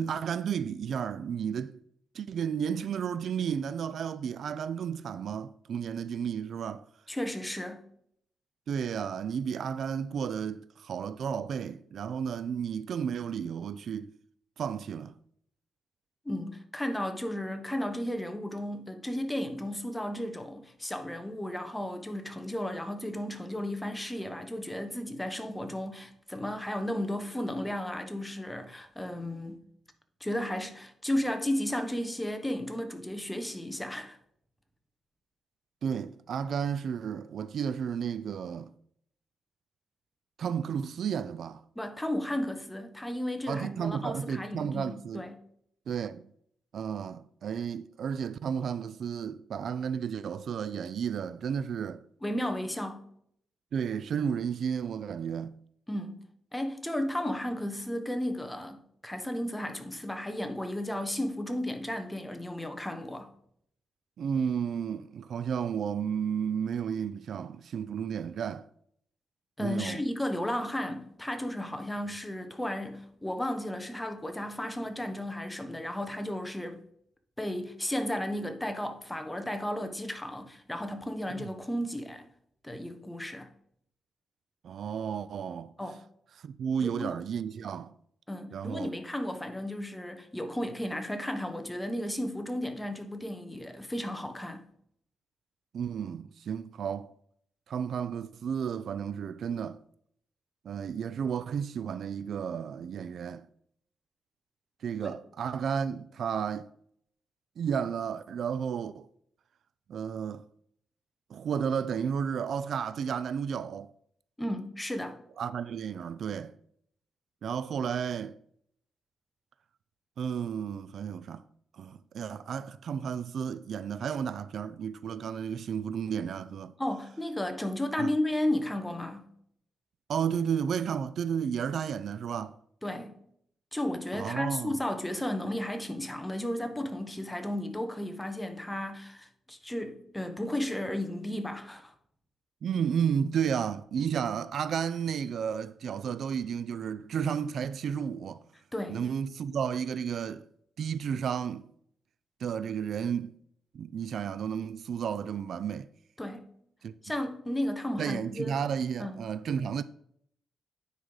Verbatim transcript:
阿甘对比一下儿你的这个年轻的时候经历，难道还要比阿甘更惨吗？童年的经历是吧？确实是。对呀，你比阿甘过得好了多少倍？然后呢，你更没有理由去放弃了。嗯，看到就是看到这些人物中，呃，这些电影中塑造这种小人物，然后就是成就了，然后最终成就了一番事业吧，就觉得自己在生活中怎么还有那么多负能量啊？就是，嗯，觉得还是就是要积极向这些电影中的主角学习一下。对，阿甘是我记得是那个汤姆克鲁斯演的吧？不，汤姆汉克斯他因为这个啊，对，还得了奥汤姆汉，斯卡对，汤姆汉克影帝，斯，对。对，啊，哎，而且汤姆汉克斯把阿甘这个角色演绎的真的是惟妙惟肖。对深入人心，我感觉。嗯，哎，就是汤姆汉克斯跟那个凯瑟琳·泽塔·琼斯吧，还演过一个叫《幸福终点站》的电影，你有没有看过？嗯，好像我没有印象，《幸福终点站》没嗯，是一有。个流浪汉，他就是好像是突然我忘记了是他的国家发生了战争还是什么的，然后他就是被陷在了那个戴高法国的戴高乐机场，然后他碰见了这个空姐的一个故事。哦，哦，似乎有点儿如果印象。嗯，如果你没然后，看过，反正就是有空也可以拿出来看看。我觉得那个《幸福终点站》这部电影也非常好看。嗯，行，好，汤姆汉克斯反正是真的，呃，也是我很喜欢的一个演员。这个阿甘他演了，然后呃，获得了等于说是奥斯卡最佳男主角。嗯，是的。阿甘这个电影，对。然后后来，嗯，还有啥啊？哎呀，啊，汤姆汉克斯演的还有哪片儿？你除了刚才那个《幸福终点站》和哦，那个《拯救大兵瑞恩》你看过吗？哦，对对对，我也看过，对对对，也是他演的是吧？对，就我觉得他塑哦，造角色的能力还挺强的，就是在不同题材中，你都可以发现他，是呃不愧是影帝吧？嗯嗯，对呀，你想阿甘那个角色都已经就是智商才七十五，对，能塑造一个这个低智商的这个人，你想想都能塑造的这么完美，对，就像那个汤姆汉再演其他斯，的一些呃嗯。正常的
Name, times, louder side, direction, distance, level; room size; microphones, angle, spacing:
voice 1, 0.0-1.8 2.1-6.8 8.7-14.1 14.6-15.1 35.8-38.7 40.4-41.6 43.5-45.2 45.9-46.3 46.7-52.0 53.7-55.6 64.2-68.7 69.6-70.0 81.4-81.5 84.6-85.7 86.4-87.9 88.5-88.9 95.7-97.1 97.7-99.8 100.6-103.5 104.8-106.7 107.6-109.1 109.9-110.4 111.3-113.9 115.4-116.6 117.4-118.4 120.2-121.4 121.7-126.7 128.0-128.1 130.1-132.6 134.1-134.7 142.6-148.4 148.9-150.5 150.8-151.7 152.4-153.3 153.7-155.9 156.8-156.9 158.0-159.8, right 7 dB, 70° right, 0.3 m, -32 dB
voice 2, 7.1-7.8 16.2-29.6 30.2-34.2 41.8-45.3 52.2-53.0 55.9-56.2 56.5-58.8 59.0-63.3 69.6-76.8 77.4-82.3 82.6-83.5 85.8-86.0 86.8-87.2 88.3-94.6 105.0-105.1 114.4-115.2 126.8-129.3 132.8-133.2 133.7-141.9 148.7-149.0 156.2-156.5 157.0-158.6 159.0-159.2, left 1 dB, 10° left, 1.0 m, -34 dB
9.4 x 4.7 x 3.9 m
cardioid pair, 95°, 0 cm